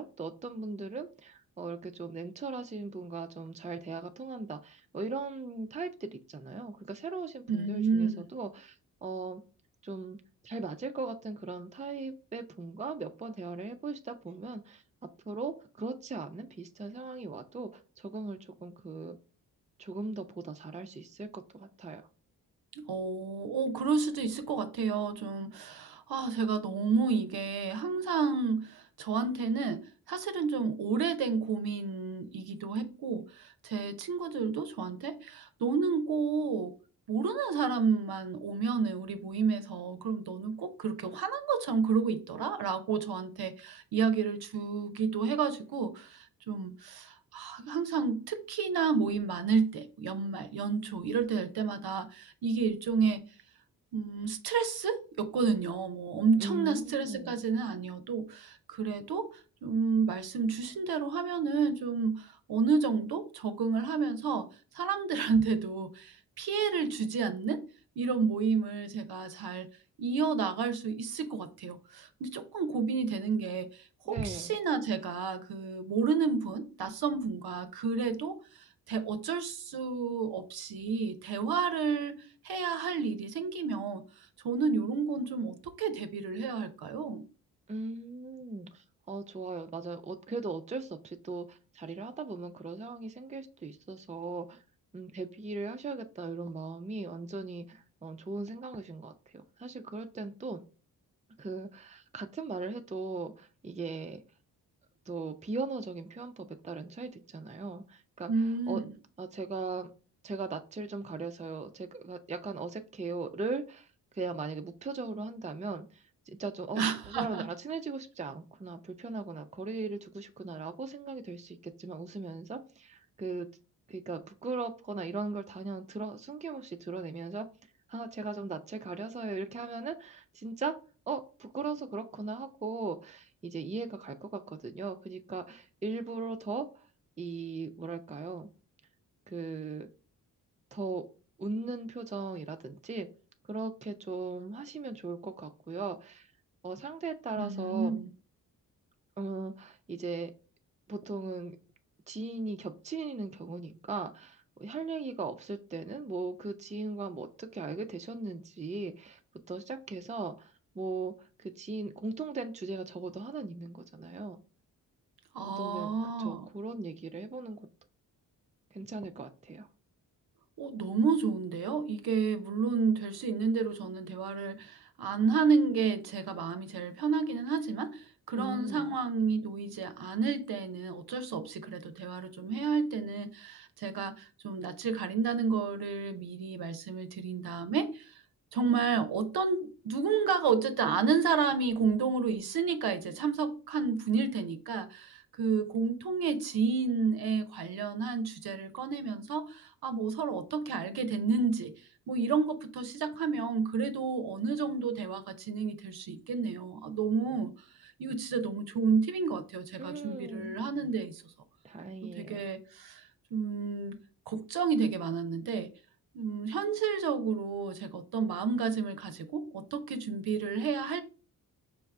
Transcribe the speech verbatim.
또 어떤 분들은 어 이렇게 좀 냉철하신 분과 좀 잘 대화가 통한다. 뭐 이런 타입들이 있잖아요. 그러니까 새로 오신 분들 음. 중에서도 어 좀 잘 맞을 것 같은 그런 타입의 분과 몇 번 대화를 해 보시다 보면 앞으로 그렇지 않은 비슷한 상황이 와도 적응을 조금 그 조금 더 보다 잘할 수 있을 것도 같아요. 어. 어 그럴 수도 있을 것 같아요. 좀 아 제가 너무 이게 항상 저한테는 사실은 좀 오래된 고민이기도 했고 제 친구들도 저한테 "너는 꼭 모르는 사람만 오면은 우리 모임에서 그럼 너는 꼭 그렇게 화난 것처럼 그러고 있더라?"라고 저한테 이야기를 주기도 해 가지고 좀 아 항상 특히나 모임 많을 때 연말, 연초 이럴 때 될 때마다 이게 일종의 음 스트레스였거든요. 뭐 엄청난 음. 스트레스까지는 아니어도 그래도 좀 말씀 주신 대로 하면은 좀 어느 정도 적응을 하면서 사람들한테도 피해를 주지 않는 이런 모임을 제가 잘 이어나갈 수 있을 것 같아요. 근데 쪼끔 고민이 되는 게 네. 혹시나 제가 그 모르는 분, 낯선 분과 그래도 대 어쩔 수 없이 대화를 해야 할 일이 생기면 저는 요런 건 좀 어떻게 대비를 해야 할까요? 음. 어 좋아요. 맞아요. 어 그래도 어쩔 수 없이 또 자리를 하다 보면 그런 상황이 생길 수도 있어서 음 '대비를 하셔야겠다.' 이런 마음이 완전히 어 좋은 생각이신 것 같아요. 사실 그럴 땐 또 그 같은 말을 해도 이게 또 비언어적인 표현법에 따른 차이도 있잖아요. 그러니까 어 음. 아 "제가 제가 낯을 좀 가려서요. 제가 약간 어색해요."를 그냥 만약에 무표정으로 한다면 진짜 좀 '어 저 사람은 나랑 친해지고 싶지 않구나. 불편하구나. 거리를 두고 싶구나.'라고 생각이 들 수 있겠지만 웃으면서 그 그러니까 부끄럽거나 이런 걸 다 그냥 드러 숨김없이 드러내면서 "아 제가 좀 낯을 가려서요." 이렇게 하면은 진짜 '어 부끄러워서 그렇구나.' 하고 이제 이해가 갈 것 같거든요. 그니까 일부러 더 이 뭐랄까요? 그 더 웃는 표정이라든지 그렇게 좀 하시면 좋을 것 같고요. 어 상대에 따라서 음. 어 이제 보통은 지인이 겹치는 경우니까 뭐 할 얘기가 없을 때는 뭐 그 지인과 뭐 어떻게 알게 되셨는지부터 시작해서 뭐 그 지인 공통된 주제가 적어도 하나는 있는 거잖아요. 공통된 그쵸. 아. 고런 얘기를 해 보는 것도 괜찮을 것 같아요. 어 너무 좋은데요? 이게 물론 될 수 있는 대로 저는 대화를 안 하는 게 제가 마음이 제일 편하기는 하지만 그런 음. 상황이 놓이지 않을 때는 어쩔 수 없이 그래도 대화를 좀 해야 할 때는 제가 좀 낯을 가린다는 거를 미리 말씀을 드린 다음에 정말 어떤 누군가가 어쨌든 아는 사람이 공동으로 있으니까 이제 참석한 분일 테니까 그 공통의 지인에 관련한 주제를 꺼내면서 아 뭐 서로 어떻게 알게 됐는지 뭐 이런 것부터 시작하면 그래도 어느 정도 대화가 진행이 될 수 있겠네요. 아 너무 이거 진짜 너무 좋은 팁인 것 같아요, 제가 준비를 음. 하는 데 있어서. 좀 다행이에요. 되게 좀 걱정이 되게 많았는데 음 현실적으로 제가 어떤 마음가짐을 가지고 어떻게 준비를 해야 할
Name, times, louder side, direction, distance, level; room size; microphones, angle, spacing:
voice 1, 0.0-9.4 9.8-10.2 10.4-14.8 15.3-19.2 19.8-22.0 56.4-57.4 74.1-74.6 87.7-94.6 94.9-100.6 101.4-104.2 105.1-108.3 108.7-108.8 109.2-109.9 110.2-113.9 114.1-116.8 117.1-123.5 123.9-127.5 127.9-130.8 131.1-136.9 137.2-138.5 139.3-139.9 140.7-141.0 141.4-143.1 143.5-146.3 146.6-148.0 149.2-150.3 150.9-151.6 152.1-159.2 159.5-164.4 165.4-165.9 166.2-167.6 168.7-169.7 178.4-178.9 209.8-210.6 211.6-212.5, right 4 dB, 15° right, 0.5 m, -38 dB
voice 2, 7.5-8.2 22.8-36.7 37.1-53.2 53.9-64.5 64.7-67.6 68.0-69.7 70.0-87.2 108.3-108.9 116.8-117.4 147.4-148.1 165.3-166.5 170.6-188.1 188.5-201.7 202.1-207.5 207.8-211.2 212.2-213.0 213.3-213.9 214.3-215.7 216.1-221.0, right 5 dB, 60° right, 0.7 m, -31 dB
5.3 x 2.3 x 3.3 m
supercardioid pair, 45°, 42 cm